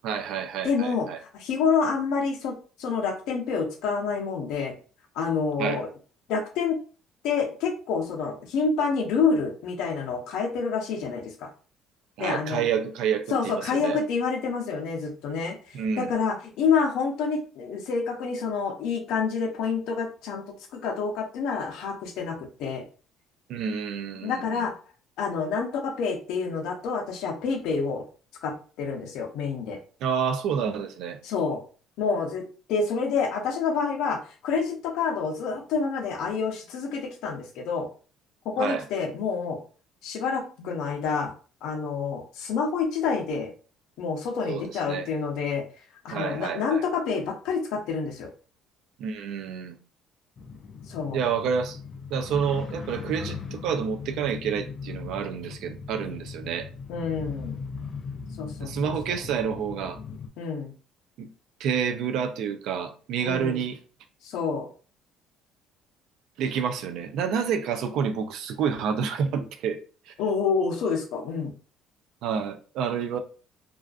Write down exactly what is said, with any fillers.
はいはいはいはいでも、はい。日頃あんまりそ、その楽天ペイを使わないもんで、あはい。の、楽天って結構その頻繁にルールみたいなのを変えてるらしいじゃないですか。で、はい。解あの、約、解約って言いそうそう、解約ってますよね。言われてますよね、ずっとね。うん。だから、今本当に正確にその、いい感じでポイントがちゃんとつくかどうかっていうのは把握してなくて。うーん。だから、あの、なんとかペイっていうのだと、私はペイペイを使ってるんですよ、メインで。ああ、そうなんですね。そう。もう絶対、それで、私の場合は、クレジットカードをずっと今まで愛用し続けてきたんですけど、ここはい。に来て、もう、しばらくの間、あの、スマホ一台でもう外にそう出ちゃうっていうですね。ので、あの、はいはな、なんといはい。かペイばっかり使ってるんですよ。うーん。いや、わそかります。だからその、やっぱりクレジットカード持っていかなきゃいけないっていうのがあるんですけど、あるんですよね。う。うん。そうそうスマホ決そうそ済の方がう。うん。手ぶらというか、身うん。軽にそできますよね。な、なぜかそこに僕すごいハードルがあって、う。おーおー、そうですか。うん。はい。あの、今、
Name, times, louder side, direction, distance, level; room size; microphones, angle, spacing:
voice 1, 0.0-1.2 5.6-5.8 12.2-14.0 15.7-16.1 23.5-24.7 30.0-31.2 38.6-38.9 44.5-45.1 46.1-46.8 49.0-49.8 51.1-51.8 52.1-56.7 58.6-60.0 61.2-61.3 61.6-63.8 66.4-69.8 70.1-70.2 72.2-73.2, right 7 dB, 65° right, 0.4 m, -29 dB
voice 2, 0.6-2.5 2.8-4.7 5.1-5.9 6.3-6.8 7.2-11.5 12.2-12.6 13.3-20.4 20.8-22.8 24.2-24.7 25.2-28.1 28.4-29.8 31.2-31.6 32.0-37.9 38.4-39.6 40.0-41.3 41.6-43.5 44.0-45.6 46.0-48.3 50.9-51.2 56.9-57.6 58.4-58.9 60.4-60.7 63.2-63.6 64.2-64.7 70.2-71.5, left 5 dB, 70° left, 0.6 m, -28 dB
sound 1, 50.4-60.3, left 5 dB, 30° left, 0.3 m, -39 dB
2.4 x 2.3 x 2.3 m
cardioid pair, 155°, 0 cm